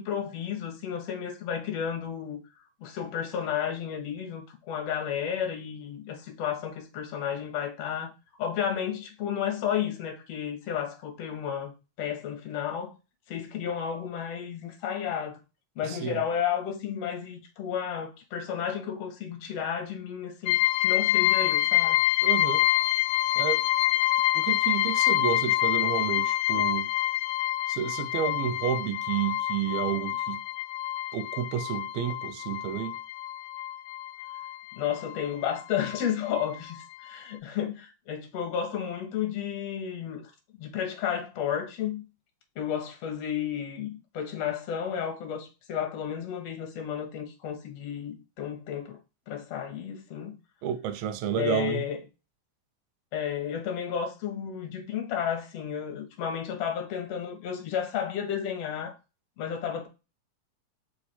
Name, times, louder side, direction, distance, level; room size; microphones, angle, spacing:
voice 1, 0.0-2.4 2.8-8.1 8.4-11.7 12.0-12.9 13.3-15.4 15.8-22.0 34.7-40.3 40.6-42.0 42.6-49.0 49.3-50.4 51.4-52.0 53.1-58.9 59.4-59.9, left 8 dB, 65° left, 1.9 m, -32 dB
voice 2, 15.9-16.2 22.2-22.6 23.4-23.6 24.3-26.9 27.7-30.4 31.1-33.0 50.6-51.8, right 9 dB, 80° right, 1.6 m, -30 dB
sound 1, 20.5-34.8 35.0-36.1 36.4-36.5 36.9-37.0, left 15 dB, 85° left, 2.0 m, -26 dB
4.7 x 2.5 x 4.1 m
omnidirectional pair, 3.4 m